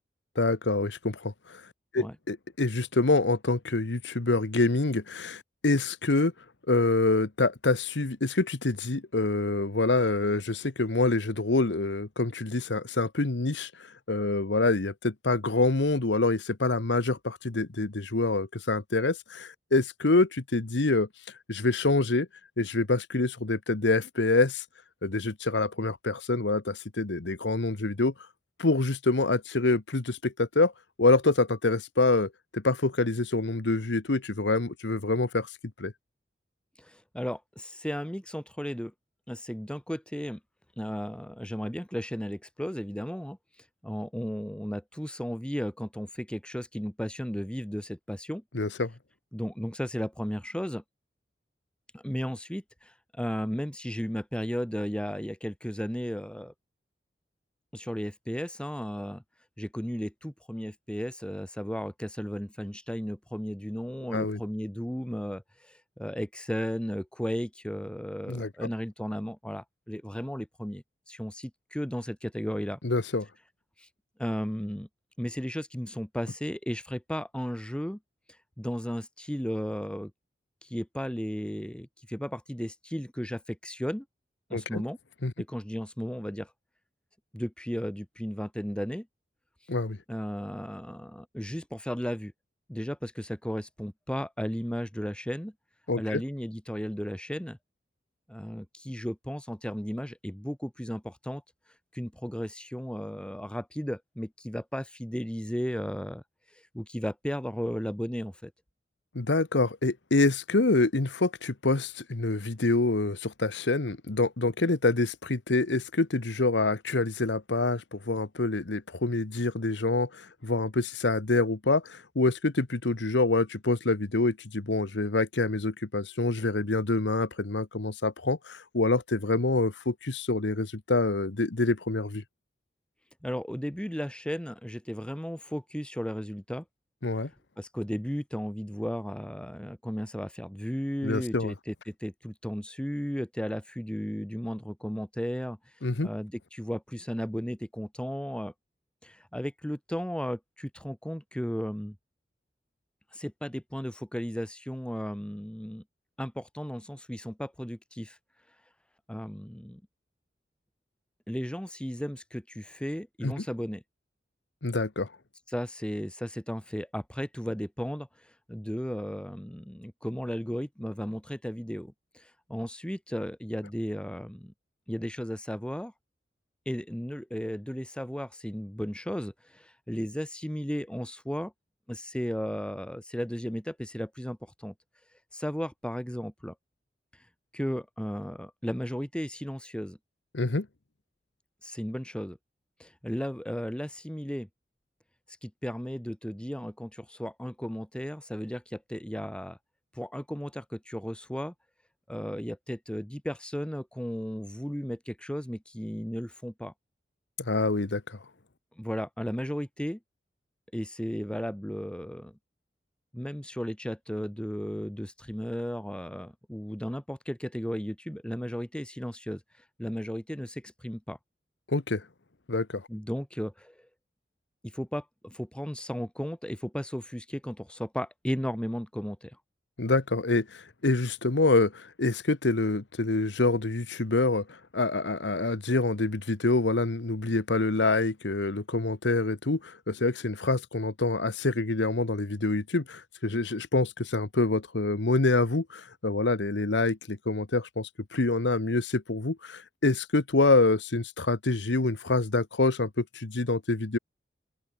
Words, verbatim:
D'accord, oui, je comprends et Ouais. et et justement, en tant que youtubeur gaming, est-ce que, heu, tu as tu as suivi est-ce que tu t'es dit, heu: «Voilà, heu, je sais que moi, les jeux de rôle, heu, comme tu le dis, c'est un c'est un peu une niche», heu, voilà, il y a peut-être pas grand monde ou alors et c'est pas la majeure partie des des des joueurs, heu, que ça intéresse. Est-ce que tu t'es dit, heu: «Je vais changer et je vais basculer sur des peut-être des F P S, heu, des jeux de tir à la première personne», voilà, tu as cité des des grands noms de jeux vidéo pour justement attirer plus de spectateurs? Ou alors toi, ça t'intéresse pas, heu, tu es pas focalisé sur le nombre de vues et tout et tu veux vraim tu veux vraiment faire ce qui te plaît? Alors, c'est un mix entre les deux. C'est que d'un côté, heu, j'aimerais bien que la chaîne elle explose évidemment, hein. On on on a tous envie, heu, quand on fait quelque chose qui nous passionne, de vivre de cette passion. Bien sûr. Donc donc ça, c'est la première chose. Mais ensuite, heu, même si j'ai eu ma période, heu, il y a il y a quelques années, heu sur les F P S, hein, heu, j'ai connu les tout premiers F P S, heu, à savoir Castle Wolfenstein, le premier du nom, Ah le oui. premier Doom, heu heu, Hexen, heu, Quake, heu, D'accord. Unreal Tournament, voilà, les vraiment les premiers, si on cite que dans cette catégorie-là. Bien sûr, ouais. Hem, mais c'est des choses qui me sont passées et je ferai pas un jeu dans un style, heu, qui est pas les qui fait pas partie des styles que j'affectionne en ce OK. moment Mmh mh. et quand je dis en ce moment, on va dire depuis, heu, depuis une vingtaine d'années. Ah oui. Heu, juste pour faire de la vue. Déjà parce que ça correspond pas à l'image de la chaîne, à la OK. ligne éditoriale de la chaîne, heu, qui je pense en termes d'image est beaucoup plus importante qu'une progression, heu, rapide, mais qui va pas fidéliser, heu, ou qui va perdre, heu, l'abonné en fait. D'accord et et est-ce que, heu, une fois que tu postes une vidéo, heu, sur ta chaîne, dans dans quel état d'esprit tu es? Est-ce que tu es du genre à actualiser la page pour voir un peu les les premiers dires des gens, voir un peu si ça adhère ou pas? Ou est-ce que tu es plutôt du genre, voilà, tu postes la vidéo et tu dis: «Bon, je vais vaquer à mes occupations, je verrai bien demain, après-demain comment ça prend»? Ou alors tu es vraiment, heu, focus sur les résultats, heu, dès dès les premières vues? Alors au début de la chaîne, j'étais vraiment focus sur les résultats. Ouais. Parce qu'au début, tu as envie de voir, heu, combien ça va faire de Bien vues et sûr, tu ouais. es tu es tu es tu es tout le temps dessus, heu, tu es à l'affût du du moindre commentaire, Mmh mh. heu, dès que tu vois plus un abonné, tu es content, heu. Avec le temps, heu, tu te rends compte que, hem c'est pas des points de focalisation, hem, importants dans le sens où ils sont pas productifs. Hem les gens, s'ils aiment ce que tu fais, ils Mmh vont mh. s'abonner. D'accord. Ça, c'est ça, c'est un fait. Après, tout va dépendre de, hem, comment l'algorithme va montrer ta vidéo. Ensuite, heu, il y a des, hem, il y a des choses à savoir et ne et de les savoir, c'est une bonne chose. Les assimiler en soi, c'est, heu, c'est la deuxième étape et c'est la plus importante. Savoir, par exemple, que, heu, la majorité est silencieuse Mmh mh. c'est une bonne chose. L'av heu, l'assimiler, ce qui te permet de te dire, quand tu reçois un commentaire, ça veut dire qu'il y a peut-être il y a pour un commentaire que tu reçois, heu, il y a peut-être, heu, dix personnes qui ont voulu mettre quelque chose, mais qui ne le font pas. Ah oui, d'accord. Voilà, à la majorité et c'est valable, heu, même sur les chats, heu, de de streamers, heu, ou dans n'importe quelle catégorie YouTube, la majorité est silencieuse. La majorité ne s'exprime pas. OK, d'accord. Donc heu il faut pas faut prendre ça en compte et il faut pas s'offusquer quand on reçoit pas énormément de commentaires. D'accord et et justement, heu, est-ce que tu es le tu es le genre de youtubeur, heu, à à à à dire en début de vidéo, voilà: «N n'oubliez pas le like, heu, le commentaire et tout»? Heu, c'est vrai que c'est une phrase qu'on entend assez régulièrement dans les vidéos YouTube. Parce que je je je pense que c'est un peu votre, heu, monnaie à vous. Heu, voilà, les les likes, les commentaires, je pense que plus il y en a, mieux c'est pour vous. Est-ce que toi, heu, c'est une stratégie ou une phrase d'accroche un peu que tu dis dans tes vidéos?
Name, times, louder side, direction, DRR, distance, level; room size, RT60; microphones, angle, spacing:
voice 1, 0.3-1.6 1.9-6.3 6.7-21.1 21.5-22.3 22.6-24.6 25.0-28.1 28.6-30.7 31.0-35.5 35.8-35.9 48.5-48.9 64.1-64.4 68.3-68.5 72.8-73.3 84.5-84.8 85.2-85.3 89.7-90.0 95.9-96.2 109.1-132.2 137.0-137.3 141.0-141.5 145.8-146.1 163.2-163.3 164.6-165.1 190.3-190.7 207.4-208.2 221.7-222.0 222.5-222.9 229.8-254.0, left 3 dB, 75° left, 1.1 m, -26 dB
voice 2, 36.8-38.9 39.3-40.4 40.8-43.4 43.8-48.4 49.3-50.8 51.9-56.5 57.7-59.2 59.6-72.8 73.8-73.9 74.2-74.9 75.2-78.0 78.6-80.1 80.6-84.0 84.5-85.0 85.4-86.5 87.3-89.1 90.1-92.3 92.7-95.5 96.0-97.6 98.3-101.4 101.9-106.2 106.7-108.5 133.2-136.6 137.6-145.6 146.0-148.5 149.0-152.0 153.1-155.8 156.2-158.2 159.1-159.8 161.3-163.8 165.5-168.1 168.5-174.5 174.9-175.9 176.6-181.5 181.9-184.7 185.3-186.5 187.5-190.0 191.6-192.4 192.8-194.5 195.4-199.6 199.9-201.5 202.1-206.7 208.8-210.0 210.7-212.4 213.1-219.4 219.8-221.2 222.9-223.8 224.6-229.4, equal, 5° left, 1.4 m, -35 dB
open air
head